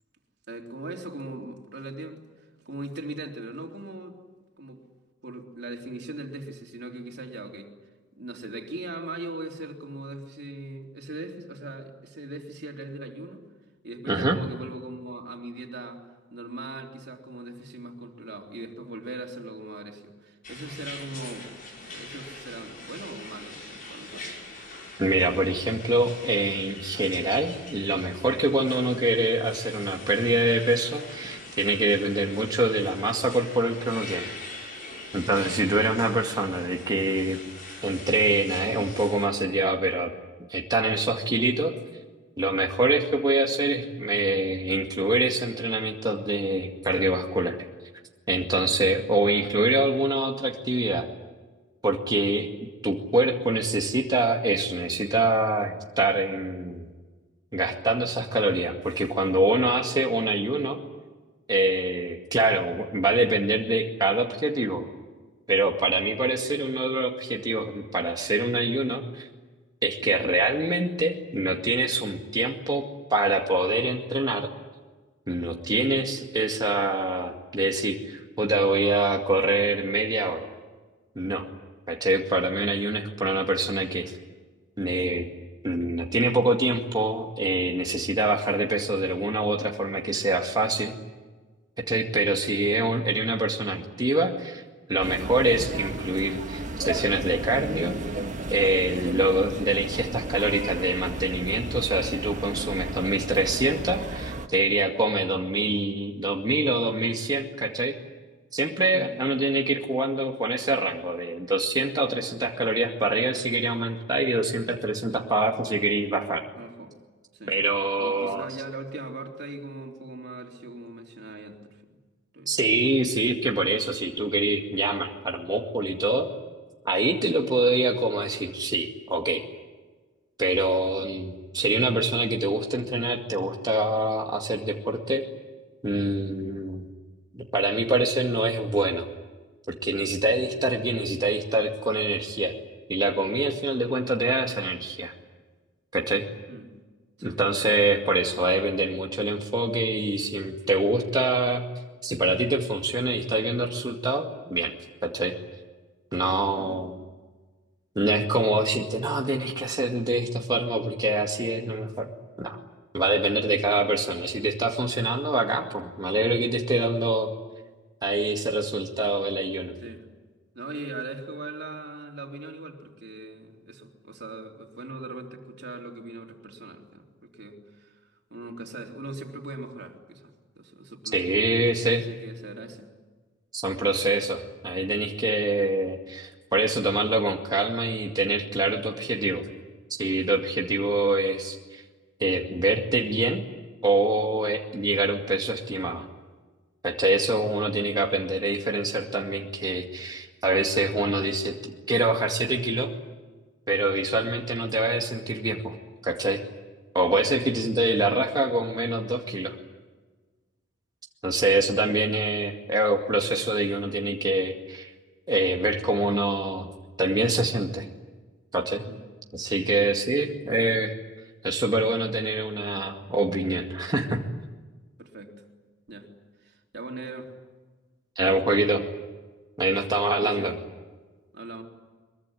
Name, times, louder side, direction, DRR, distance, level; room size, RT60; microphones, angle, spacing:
voice 1, 0.5-2.2 2.6-4.2 4.6-4.8 5.2-7.7 8.1-13.4 13.8-16.0 16.3-21.6 21.9-24.2 48.8-49.0 59.0-59.1 108.9-109.1 116.5-116.9 117.3-117.5 118.0-121.8 122.3-122.5 140.4-140.6 146.5-146.7 147.2-147.4 156.6-156.8 163.3-163.4 169.8-170.1 170.5-178.0 178.3-181.3 182.1-182.9 207.3-207.4 218.9-219.0 219.6-219.8 220.1-220.4 225.0-225.3 225.9-226.1 226.4-227.3 230.2-230.5 231.3-231.6, right 2 dB, 60° right, 2 dB, 3.7 m, -39 dB
voice 2, 14.1-14.4 25.0-34.3 35.1-37.4 37.8-40.1 40.5-41.7 42.4-47.6 48.3-51.1 51.8-56.9 57.5-60.8 61.5-64.8 65.5-69.3 69.8-72.8 73.1-74.5 75.3-80.5 81.2-81.4 81.9-84.1 84.8-85.2 85.6-90.9 91.8-94.6 94.9-98.0 98.5-108.0 108.5-116.4 117.5-118.5 122.5-126.3 126.8-129.4 130.4-135.2 135.8-136.8 137.3-139.1 139.8-142.5 142.9-145.1 145.9-146.3 147.2-151.7 152.0-154.7 155.0-155.3 156.1-156.9 158.0-162.1 162.4-162.6 162.9-167.3 168.0-169.8 181.1-182.1 183.5-189.4 189.9-191.8 192.2-193.4 193.8-196.1 196.8-202.9 203.7-205.7 206.0-206.4 206.9-209.5 211.2-214.9 215.3-216.7 217.0-217.9 218.5-218.9 219.3-220.9 221.4-224.2 228.2-228.8 229.6-230.5, right 2 dB, 20° right, 1 dB, 2.1 m, -25 dB
sound 1, 20.4-39.3, left 2 dB, 50° left, 6.9 m, -42 dB
sound 2, 95.0-104.5, right 2 dB, 40° right, 1.6 m, -33 dB
23.5 x 22.5 x 10.0 m, 1.3 s
head